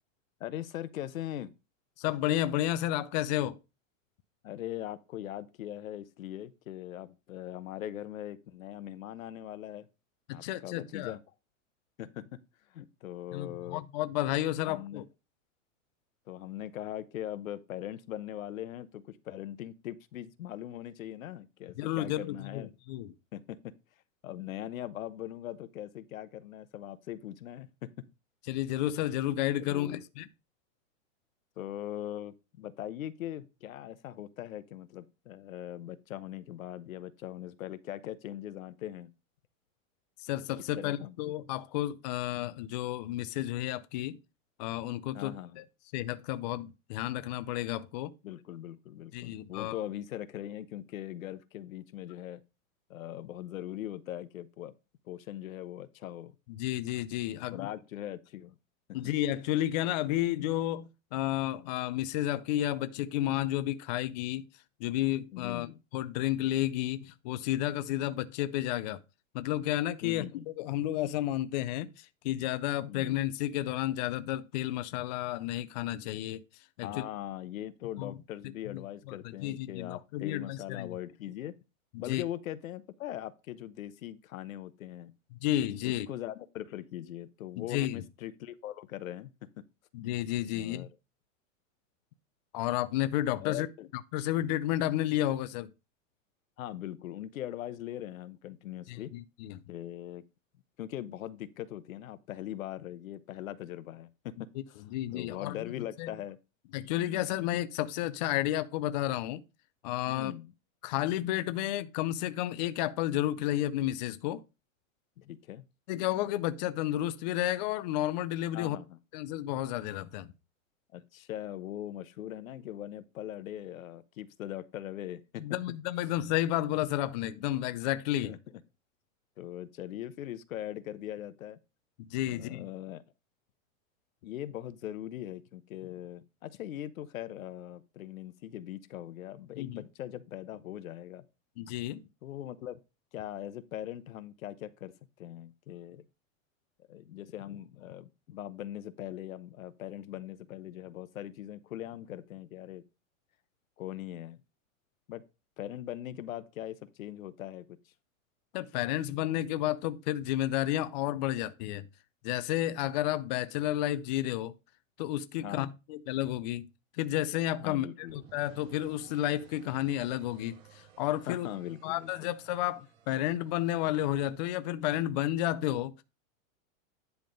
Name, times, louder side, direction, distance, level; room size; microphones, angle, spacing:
voice 1, 0.4-1.5 4.4-9.9 10.3-11.2 12.0-12.4 12.7-13.8 14.7-15.0 16.3-22.7 23.3-23.7 24.2-27.9 29.6-30.0 31.6-39.1 40.7-41.3 45.1-45.6 48.2-52.4 52.9-54.7 55.1-56.3 57.5-58.5 58.9-59.0 65.3-65.8 70.0-70.5 72.8-73.2 76.8-81.6 82.0-85.1 85.8-89.5 90.5-90.9 93.4-93.9 96.6-99.1 99.7-100.2 100.8-104.8 105.1-106.4 110.1-110.5 115.2-115.6 118.5-119.0 120.9-125.4 127.4-127.5 128.2-128.4 129.4-131.6 132.3-133.0 134.2-141.2 142.2-142.8 143.1-144.9 145.2-146.1 146.9-152.8 153.8-154.4 155.1-155.2 155.6-157.7 165.4-165.7 167.6-168.2 171.3-172.3, left 12 dB, 80° left, 1.0 m, -41 dB
voice 2, 2.0-3.6 10.3-11.1 13.3-15.0 21.8-23.1 28.5-30.3 40.2-44.2 44.6-45.6 45.9-48.1 49.1-49.8 56.6-57.7 58.9-64.4 64.8-65.7 65.9-69.0 69.3-70.2 70.6-76.4 76.8-77.0 78.0-78.2 78.7-78.8 79.1-79.2 79.4-80.9 81.9-82.2 85.4-86.1 87.6-88.0 89.9-90.9 92.5-93.7 94.1-95.7 98.9-99.6 104.9-105.7 106.0-106.1 106.7-109.4 109.8-110.3 110.8-114.4 115.9-118.8 119.1-120.3 125.4-128.3 132.1-132.7 139.6-139.8 141.6-142.0 158.5-161.9 162.2-164.5 165.0-166.7 167.0-171.5 171.8-176.0, left 14 dB, 35° left, 0.4 m, -31 dB
sound 1, 168.1-174.6, right 8 dB, 50° right, 3.9 m, -58 dB
10.5 x 3.6 x 5.2 m
supercardioid pair, 150°, 40 cm